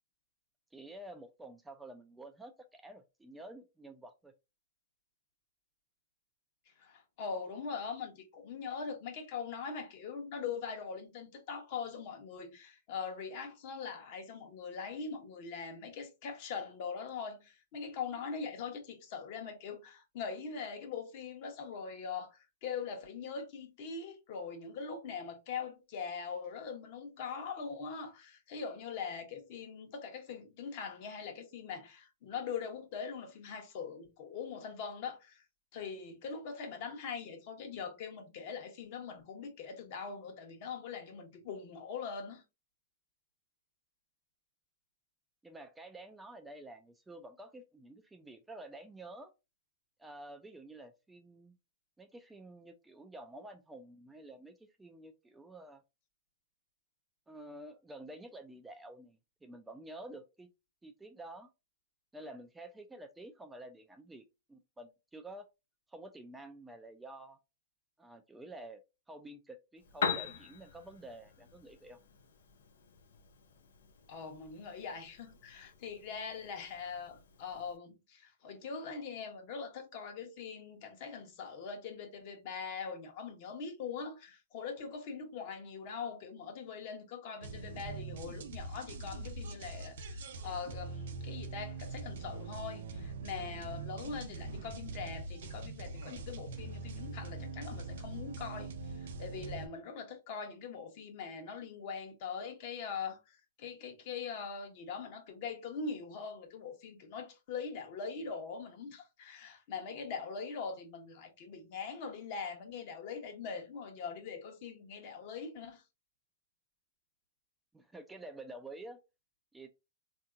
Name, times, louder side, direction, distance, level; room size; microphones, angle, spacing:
voice 1, 0.7-4.3 45.4-49.3 50.0-51.6 52.0-55.8 57.3-60.5 60.8-61.5 62.1-65.5 65.9-67.4 68.0-68.8 69.1-72.0 117.7-119.0 119.5-119.7, right 1 dB, 5° right, 0.3 m, -50 dB
voice 2, 6.8-35.4 35.7-42.4 74.1-115.8, left 5 dB, 50° left, 1.0 m, -42 dB
Piano, 69.8-77.8, left 6 dB, 80° left, 0.5 m, -43 dB
sound 1, 87.4-99.7, right 3 dB, 75° right, 0.6 m, -43 dB
3.5 x 2.7 x 2.3 m
hypercardioid pair, 140°, 0 cm